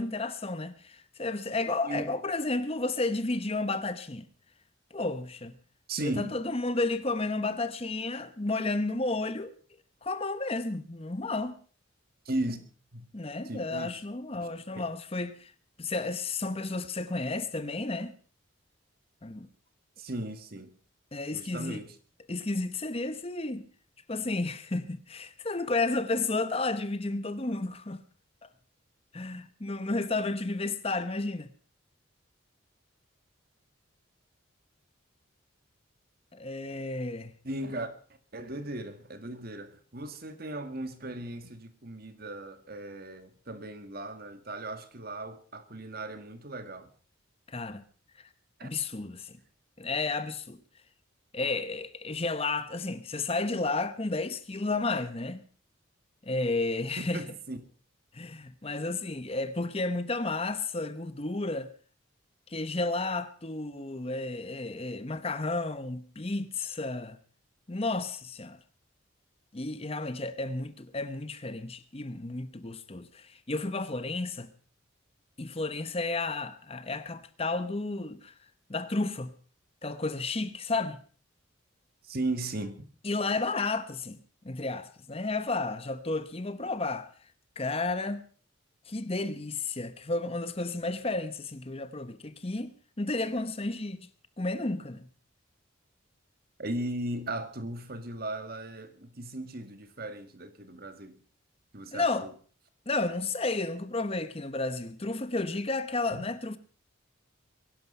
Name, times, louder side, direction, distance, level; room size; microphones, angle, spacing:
voice 1, 0.0-4.3 4.9-5.5 6.0-9.5 10.0-11.6 13.1-15.5 15.8-18.2 19.2-19.5 21.1-21.8 22.3-23.7 24.1-28.0 28.4-28.5 29.1-31.5 36.3-37.3 47.5-47.8 48.6-49.4 49.8-50.6 51.3-55.4 56.2-57.2 58.1-61.7 62.5-67.2 67.7-68.6 69.5-74.5 75.4-78.3 78.7-79.3 79.8-81.0 83.0-84.2 84.4-87.1 87.6-88.2 88.9-94.0 94.4-95.1 101.9-102.3 102.9-106.6, left 3 dB, 30° left, 0.9 m, -32 dB
voice 2, 5.9-6.4 12.3-12.6 12.9-13.1 13.5-14.0 14.4-14.5 14.8-14.9 20.0-20.7 21.3-22.0 37.4-37.9 38.3-46.9 48.6-48.7 57.0-57.6 82.0-82.8 96.6-101.2 101.7-102.3 106.1-106.2, right 1 dB, 50° right, 1.9 m, -37 dB
22.5 x 11.5 x 5.5 m
head